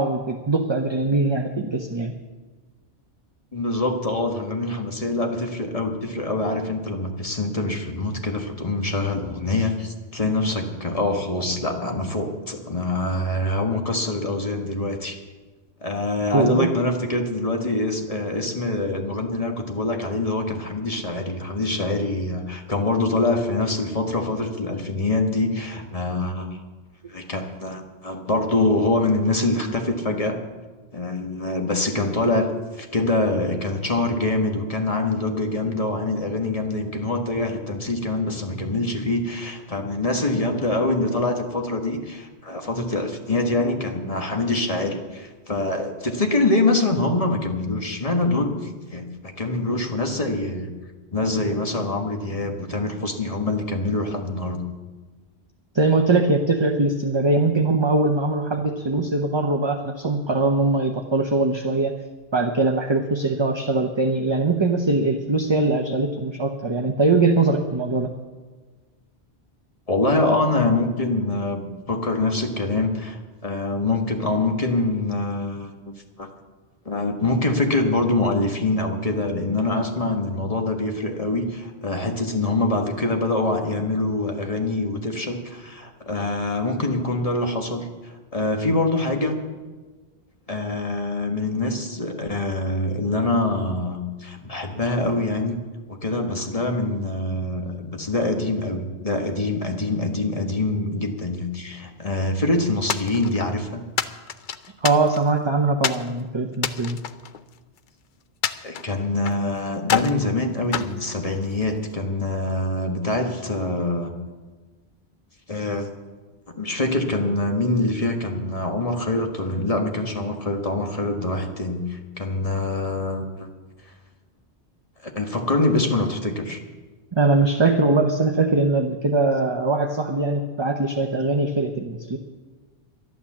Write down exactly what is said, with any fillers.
وبتضخ ادرينالين يعني في الجسم يعني. بالظبط اه، الهرمون الحماسية لا بتفرق أوي، بتفرق أوي. عارف انت لما تحس ان انت مش في المود كده فتقوم مشغل أغنية، تلاقي نفسك اه خلاص لا أنا فوقت، أنا هقوم أكسر الأوزان دلوقتي. آه عايز أقول لك إن أنا افتكرت دلوقتي اسم, آه اسم المغني اللي أنا كنت بقول لك عليه، اللي هو كان حميد الشاعري. حميد الشاعري آه، كان برضه طالع في نفس الفترة، فترة الألفينيات دي. آه كان آه، برضه هو من الناس اللي اختفت فجأة. آه، بس كان طالع في كده، كان اتشهر جامد وكان عامل ضجة جامدة وعامل أغاني جامدة. يمكن هو اتجه للتمثيل كمان بس ما كملش فيه. فمن الناس الجامدة أوي اللي طلعت الفترة دي، آه، فترة الألفينيات يعني، كان حميد الشاعري. فتفتكر ليه مثلا هم ما كملوش؟ اشمعنى دول يعني ما كملوش، وناس زي ناس زي مثلا عمرو دياب وتامر حسني هم اللي كملوا لحد النهارده؟ زي ما قلت لك هي بتفرق في الاستمرارية. ممكن هم أول ما عملوا حبة فلوس اتغروا بقى في نفسهم، قرروا إن هم يبطلوا شغل شوية، بعد كده لما حلوا فلوس يرجعوا يشتغلوا تاني يعني. ممكن بس ال- الفلوس هي اللي أشغلتهم مش أكتر يعني. أنت إيه وجهة نظرك في الموضوع ده؟ والله اه انا ممكن آه، بفكر نفس الكلام. آه، ممكن او ممكن آه، آه، ممكن فكرة برضو مؤلفين أو كده، لأن أنا أسمع إن الموضوع ده بيفرق قوي. آه، حتة إن هما بعد كده بدأوا يعملوا أغاني وتفشل. آه، ممكن يكون ده اللي حصل. آه، في برضو حاجة آه، من الناس آه، اللي أنا بحبها قوي يعني وكده، بس ده من آه، بس ده قديم قوي، ده قديم قديم قديم قديم جدا يعني. آه، فرقة المصريين دي عارفها؟ آه سمعت عنها طبعا في المصريين. كان آه، ده من زمان قوي، من السبعينيات. كان آه، بتاعت آه، آه، مش فاكر كان مين اللي فيها. كان عمر خيرت ولا- لا ما كانش عمر خيرت، ده عمر خيرت ده واحد تاني. كان آه، فكرني باسمه لو تفتكر. أنا مش فاكر والله، بس أنا فاكر إن قبل كده واحد صاحبي يعني بعت لي شوية أغاني لفرقة المصريين.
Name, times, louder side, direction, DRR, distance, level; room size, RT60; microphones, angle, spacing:
voice 1, 0.0-2.1 16.3-16.7 55.7-61.9 62.3-68.1 104.8-107.0 127.1-132.2, right 3 dB, 25° right, 4 dB, 0.8 m, -21 dB
voice 2, 3.5-15.2 15.8-26.5 27.1-30.4 30.9-50.7 51.1-54.6 69.9-75.7 76.2-76.3 76.8-89.4 90.5-95.6 95.9-103.8 108.6-114.1 115.5-115.9 116.5-123.5 125.0-126.6, left 2 dB, 30° left, 4 dB, 1.5 m, -24 dB
sound 1, 102.9-103.5 104.0-105.4 105.8-106.1 106.5-107.9 108.4-109.4 109.8-110.2 110.7-111.8, left 8 dB, 55° left, 0.7 m, -28 dB
12.0 x 11.5 x 7.3 m, 1.3 s
omnidirectional pair, 1.2 m